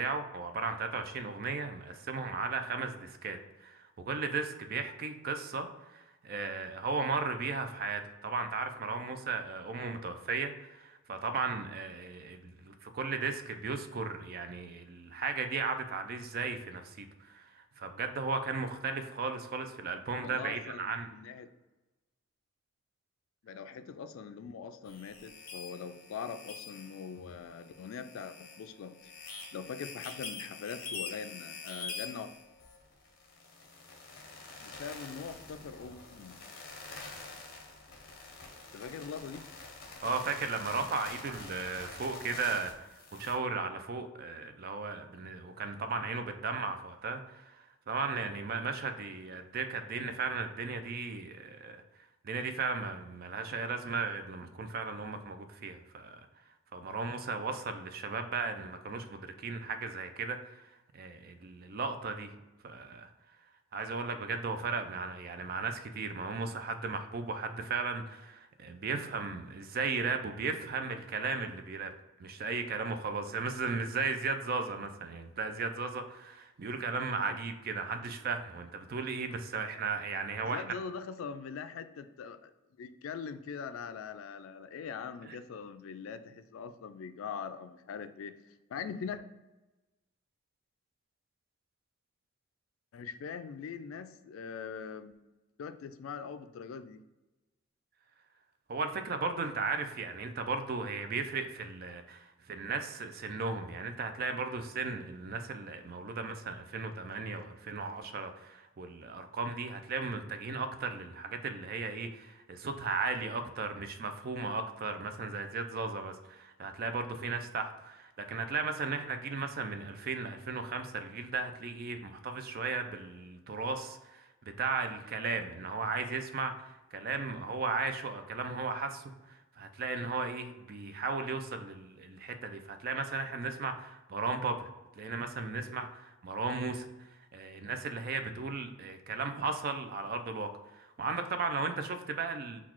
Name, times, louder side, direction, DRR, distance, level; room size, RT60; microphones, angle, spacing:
voice 1, 0.0-21.1 40.0-51.8 52.2-56.2 56.7-60.6 60.9-62.3 62.6-63.1 63.7-71.9 72.2-80.6 85.3-85.4 98.7-134.7 135.0-142.6, right 4 dB, 45° right, 8 dB, 0.4 m, -36 dB
voice 2, 20.2-21.5 23.4-29.3 29.5-32.3 34.6-36.4 38.7-39.5 77.2-77.4 80.4-82.5 82.8-88.4 88.7-89.2 92.9-95.1 95.6-97.0, left 6 dB, 80° left, 11 dB, 0.3 m, -42 dB
sound 1, 24.8-43.3, left 4 dB, 50° left, 0.7 m, -46 dB
3.9 x 2.3 x 4.4 m, 1.1 s
head